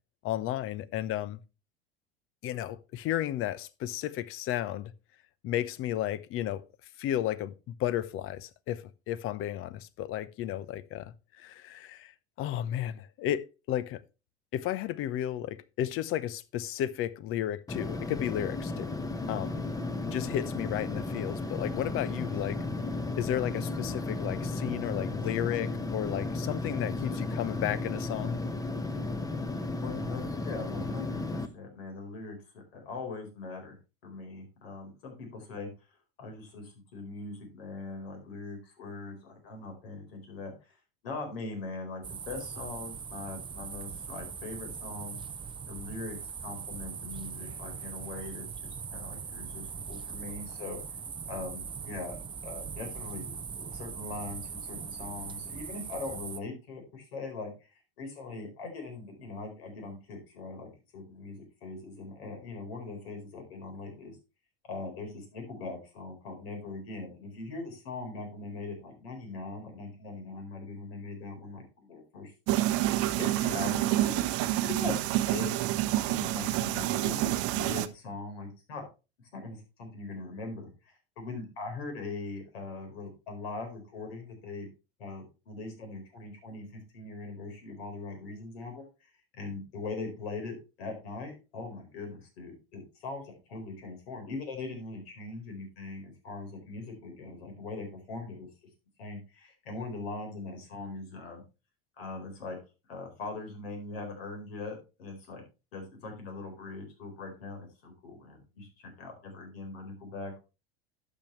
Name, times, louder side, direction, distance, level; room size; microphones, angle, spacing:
voice 1, 0.2-1.4 2.4-4.9 5.4-6.6 7.0-12.1 12.4-14.0 14.5-18.9 19.3-19.6 20.0-22.6 23.2-28.4, left 12 dB, 45° left, 0.8 m, -33 dB
sound 1, 17.7-31.5, left 2 dB, 10° left, 1.0 m, -34 dB
voice 2, 29.8-33.8 34.0-35.7 36.2-40.8 41.0-45.2 45.7-50.8 51.3-64.2 64.6-72.3 72.7-72.9 73.1-75.0 75.3-75.5 76.1-78.8 79.3-84.7 85.0-98.5 99.0-101.4 102.0-102.6 102.9-105.4 105.7-110.4, left 3 dB, 70° left, 4.5 m, -41 dB
sound 2, 42.0-56.4, right 6 dB, 15° right, 0.6 m, -41 dB
sound 3, 72.5-77.9, right 15 dB, 50° right, 0.9 m, -28 dB
11.5 x 7.3 x 3.2 m
hypercardioid pair, 85°, 32 cm